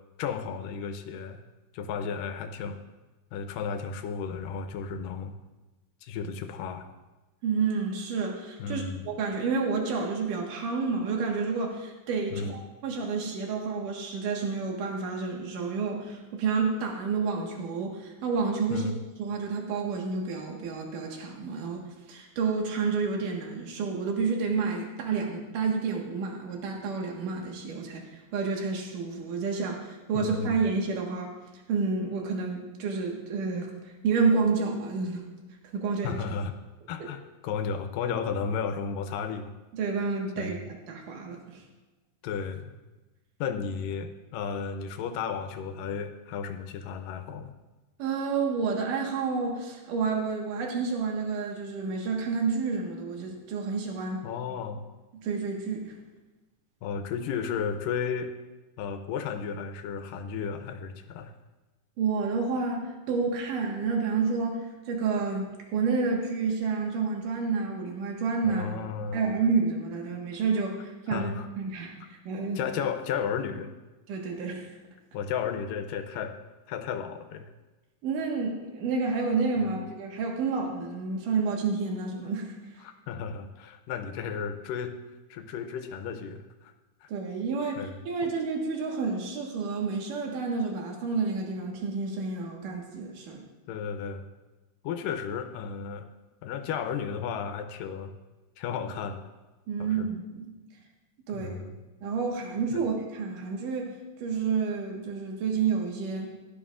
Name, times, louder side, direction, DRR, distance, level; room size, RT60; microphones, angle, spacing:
voice 1, 0.2-1.4 1.7-2.8 3.3-5.4 6.0-6.9 8.6-9.0 12.3-12.5 18.7-19.0 30.1-30.6 36.0-36.5 36.9-39.5 40.4-40.6 42.2-42.7 43.4-47.5 54.2-54.9 56.8-58.3 58.8-61.3 68.4-69.3 71.1-71.5 72.6-73.7 75.1-76.4 76.7-77.5 79.6-79.7 82.8-85.0 85.3-86.7 87.0-87.1 87.8-88.3 93.7-94.3 94.8-96.1 96.4-98.1 98.6-99.2 99.8-100.1 101.3-101.8 102.7-102.8, left 6 dB, 80° left, 7 dB, 2.4 m, -33 dB
voice 2, 7.4-18.9 19.2-31.3 31.7-33.7 34.0-35.2 35.7-36.2 39.7-41.6 48.0-54.2 55.2-55.9 62.0-72.0 72.3-72.6 74.1-74.7 78.0-82.6 87.1-93.4 99.7-100.5 101.3-101.6 102.0-103.9 104.2-106.3, right 4 dB, 70° right, 0 dB, 3.0 m, -29 dB
16.5 x 12.0 x 2.5 m, 1.1 s
omnidirectional pair, 4.0 m